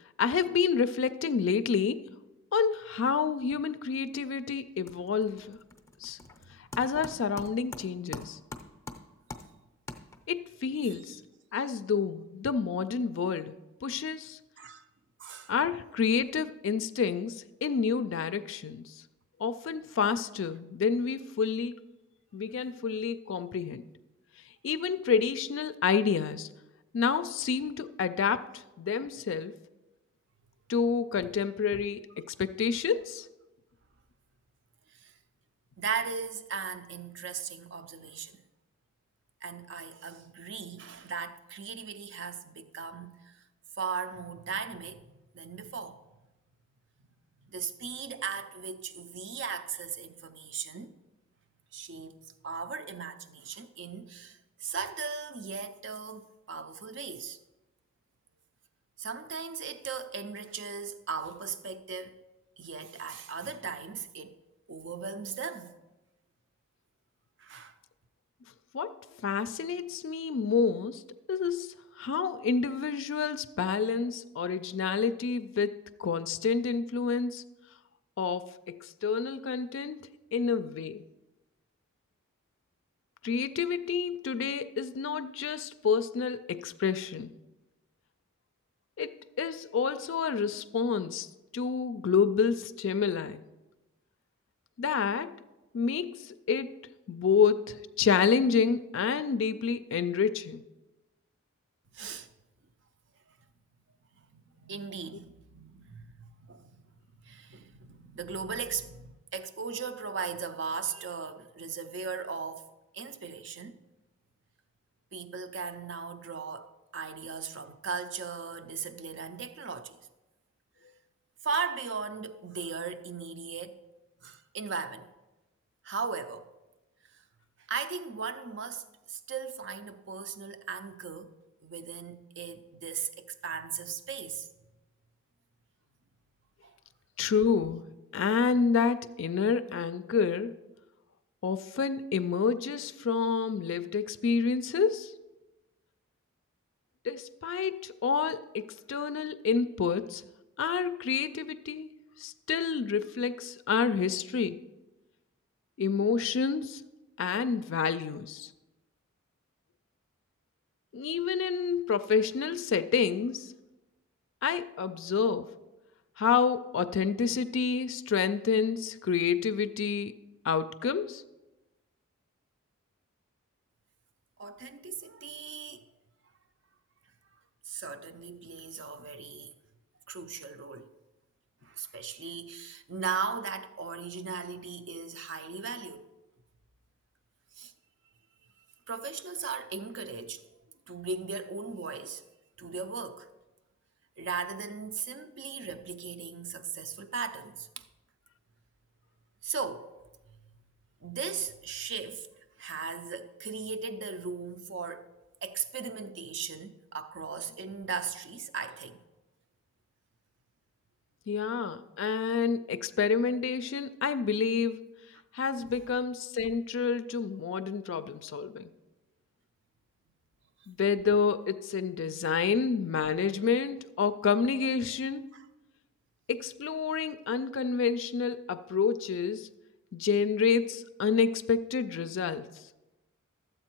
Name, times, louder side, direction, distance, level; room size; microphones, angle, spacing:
voice 1, 0.2-2.0 2.5-5.6 6.0-6.2 6.6-8.4 10.3-11.2 11.5-13.5 13.8-14.4 15.5-19.0 19.4-21.7 22.3-23.8 24.6-26.5 26.9-29.5 30.7-33.3 68.7-68.9 69.2-71.0 71.3-77.4 78.2-80.0 80.3-81.0 83.2-87.3 89.0-91.3 91.5-93.4 94.8-95.3 95.7-96.7 97.1-100.6 137.2-137.8 138.1-140.5 141.4-145.1 147.0-150.2 150.6-151.9 152.2-154.6 155.8-156.8 157.2-158.5 160.9-163.5 164.4-165.5 166.2-170.1 170.4-171.2 211.3-214.8 215.3-218.7 220.7-225.3 226.3-229.5 229.9-232.6, left 6 dB, 65° left, 0.4 m, -29 dB
sound 1, 4.0-4.4 4.6-10.5, left 3 dB, 15° left, 0.5 m, -45 dB
voice 2, 15.2-15.5 34.9-35.1 35.8-38.4 39.4-43.4 43.8-45.0 45.3-46.0 47.4-50.9 51.7-57.4 59.0-62.2 62.6-64.4 64.7-65.7 67.4-67.7 101.9-102.3 104.2-106.8 107.2-112.7 112.9-113.8 115.1-120.0 121.4-123.8 124.2-125.1 125.8-126.5 127.7-131.3 131.6-134.5 136.6-136.8 174.4-175.8 177.6-179.5 180.1-180.9 181.6-186.1 187.6-187.7 188.9-190.4 190.9-192.2 192.6-193.3 194.2-197.8 199.4-199.9 201.0-202.3 202.6-205.1 205.4-209.0 215.6-215.7 225.3-225.4, right 5 dB, 60° right, 0.6 m, -37 dB
13.0 x 7.8 x 4.5 m
head